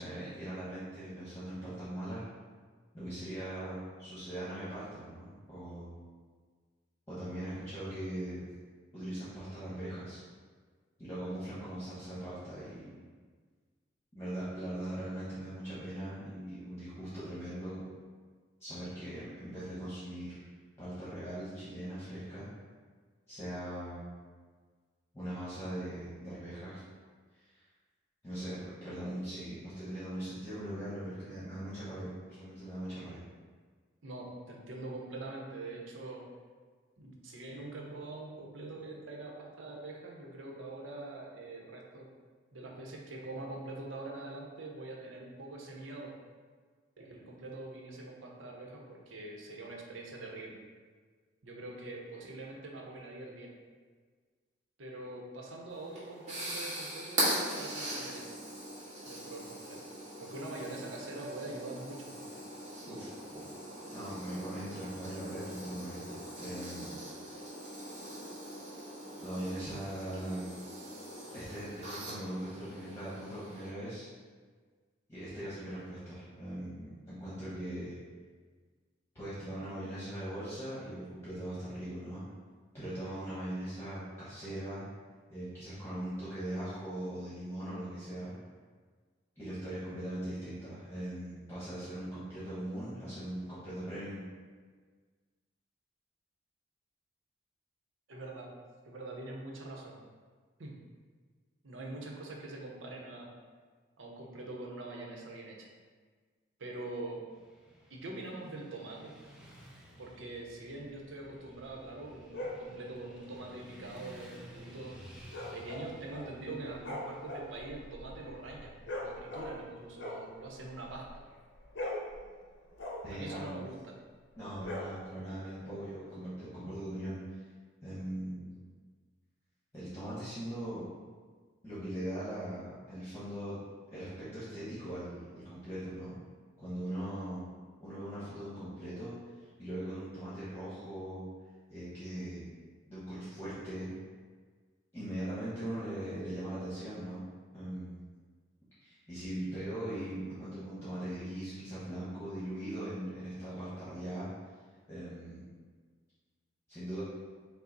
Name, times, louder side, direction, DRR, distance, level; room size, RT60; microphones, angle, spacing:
voice 1, 0.0-2.2 2.9-6.0 7.1-8.5 8.9-10.2 11.0-13.0 14.1-17.8 18.6-20.4 20.8-22.5 23.3-24.0 25.1-26.8 27.3-27.6 28.2-33.2 62.8-63.4 63.9-67.0 69.2-70.5 71.3-74.1 75.1-77.9 79.1-82.2 82.7-84.9 85.3-88.3 89.4-94.2 123.0-123.6 124.3-127.2 127.8-128.5 129.7-130.9 131.6-133.6 133.9-136.2 136.6-137.5 137.8-141.2 141.7-142.4 142.9-143.9 144.9-147.2 147.5-148.0 148.8-154.3 154.9-155.4 156.7-157.0, right 1 dB, 15° left, -12 dB, 1.0 m, -40 dB
voice 2, 34.0-36.3 37.0-42.1 42.5-46.1 47.0-50.6 51.4-53.5 54.8-58.3 59.0-59.8 60.2-62.4 98.1-98.5 98.8-100.0 100.6-100.8 101.6-103.3 104.0-105.7 106.6-107.2 107.9-109.1 110.0-115.0 115.5-118.8 119.0-121.0 123.1-124.0, right 2 dB, 85° right, 0 dB, 0.7 m, -44 dB
sound 1, 55.7-73.7, right 1 dB, 35° right, 1.3 m, -41 dB
Motorcycle / Traffic noise roadway noise, 107.3-121.4, equal, 5° right, 0.4 m, -55 dB
sound 2, 112.3-112.7 115.3-116.4 116.7-119.7 120.0-121.2 121.5-123.6 124.5-125.3, left 1 dB, 65° left, 0.6 m, -41 dB
5.5 x 2.0 x 3.9 m, 1.5 s
head